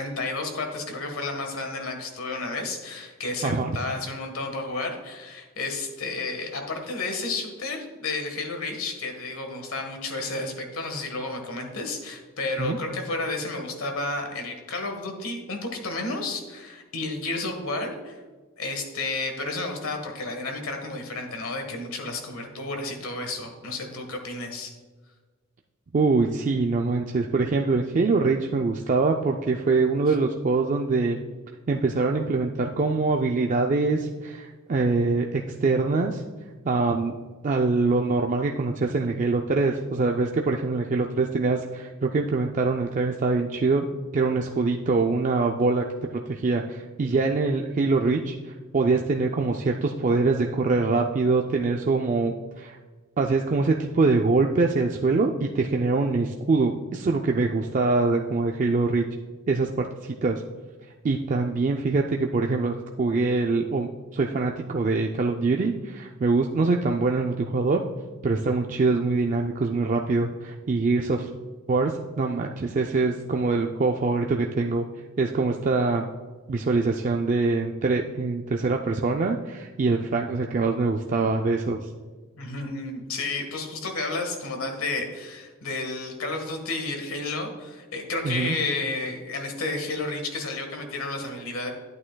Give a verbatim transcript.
treinta y dos cuates, creo que fue la más grande en la que estuve una vez, que se Ajá. juntaban así un montón para jugar. Este, aparte de ese shooter de Halo Reach, que te digo, me gustaba mucho ese aspecto, no sé si luego me comentes, pero Ujú. creo que fuera de ese me gustaba el Call of Duty un poquito menos y el Gears of War. Este, pero eso me gustaba porque la dinámica era como diferente, ¿no? De que mucho las coberturas y todo eso. No sé tú qué opines. Uy, sí, no manches. Por ejemplo, el Halo Reach me gustaba porque fue uno de los juegos donde empezaron a implementar como habilidades eh, externas am, a lo normal que conocías en el Halo tres. O sea, ves que por ejemplo en el Halo tres tenías, creo que implementaron, el tren estaba bien chido, que era un escudito o una bola que te protegía. Y ya en el Halo Reach podías tener como ciertos poderes de correr rápido, tener como hacías como ese tipo de golpe hacia el suelo y te genera un escudo. Eso es lo que me gusta de, como de Halo Reach, esas partecitas. Y también fíjate que, por ejemplo, jugué el, o soy fanático de Call of Duty. Me gusta, no soy tan bueno en multijugador, pero está muy chido, es muy dinámico, es muy rápido. Y Gears of Wars, no manches, ese es como el juego favorito que tengo. Es como esta visualización de entre, en tercera persona y el Franco es el que más me gustaba de esos. Ujú. Sí, pues justo que hablas como tal de, del Call of Duty y el Halo, eh, creo Ujú. que en este Halo Reach que salió que metieron las habilidades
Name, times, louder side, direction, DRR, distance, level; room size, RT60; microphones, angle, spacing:
voice 1, 0.0-18.2 18.6-24.7 30.1-30.2 82.4-91.7, left 3 dB, 75° left, 4 dB, 1.4 m, -31 dB
voice 2, 25.9-31.2 31.7-36.2 36.7-37.1 37.4-43.9 44.1-45.8 46.3-52.8 53.2-59.0 59.5-60.4 61.0-67.8 68.2-71.3 71.7-74.9 75.2-76.1 76.5-81.8 88.2-88.5, right 3 dB, 35° right, 2 dB, 0.4 m, -24 dB
11.5 x 8.6 x 2.3 m, 1.3 s
head